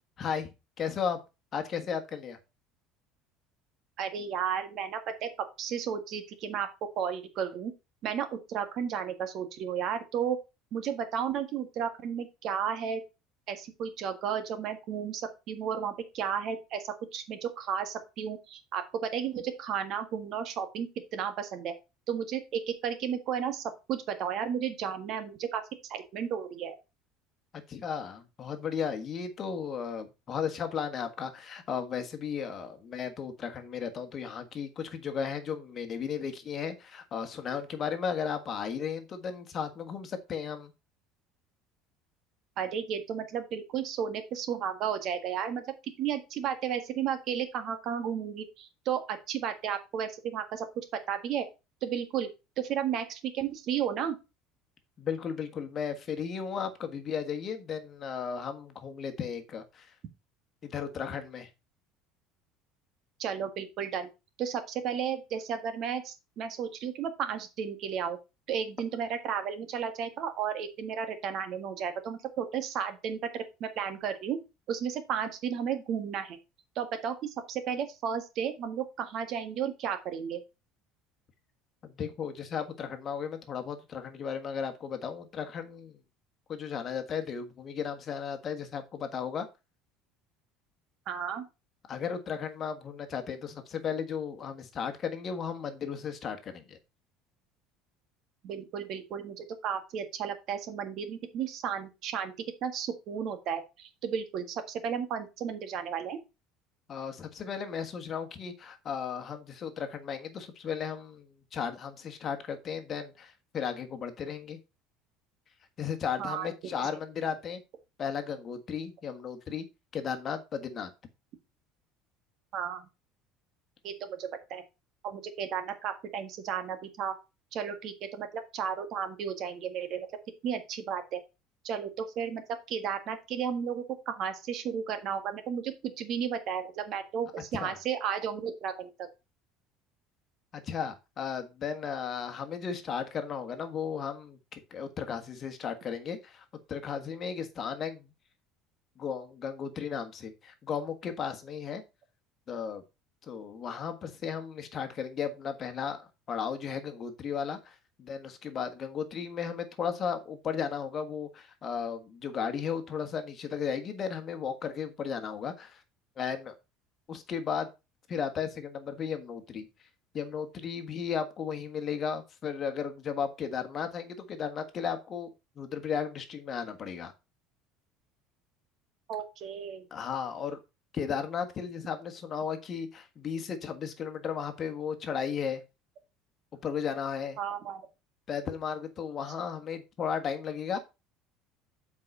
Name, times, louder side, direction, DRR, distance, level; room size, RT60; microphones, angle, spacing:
voice 1, 0.2-0.5 0.8-1.2 1.5-2.4 27.5-40.7 55.0-59.9 60.6-61.5 81.8-86.0 86.5-89.5 91.9-96.8 106.9-114.6 115.8-117.6 118.0-119.6 119.9-120.9 137.6-137.8 140.5-148.1 149.0-151.8 152.5-152.8 153.3-165.8 166.2-166.5 167.1-167.7 168.1-169.6 170.1-175.3 175.6-177.1 179.9-180.6 180.9-185.6 186.6-187.4 188.3-190.8, left 7 dB, 30° left, 6 dB, 1.5 m, -35 dB
voice 2, 4.0-5.3 5.6-6.7 7.0-7.7 8.0-10.4 10.7-13.0 13.5-21.7 22.1-26.7 42.6-45.6 46.0-51.5 51.8-52.3 52.6-54.2 63.2-64.1 64.4-68.2 68.5-74.4 74.7-76.4 76.7-80.4 91.1-91.5 98.4-102.3 102.6-106.2 116.2-116.5 122.5-122.8 123.8-124.6 125.0-127.2 127.5-128.3 128.5-130.1 130.4-131.2 131.6-132.4 132.7-139.1 179.1-179.8 187.4-187.9, right 8 dB, 45° right, 9 dB, 1.6 m, -33 dB
7.6 x 4.9 x 5.4 m, 0.26 s
cardioid pair, 155°, 0 cm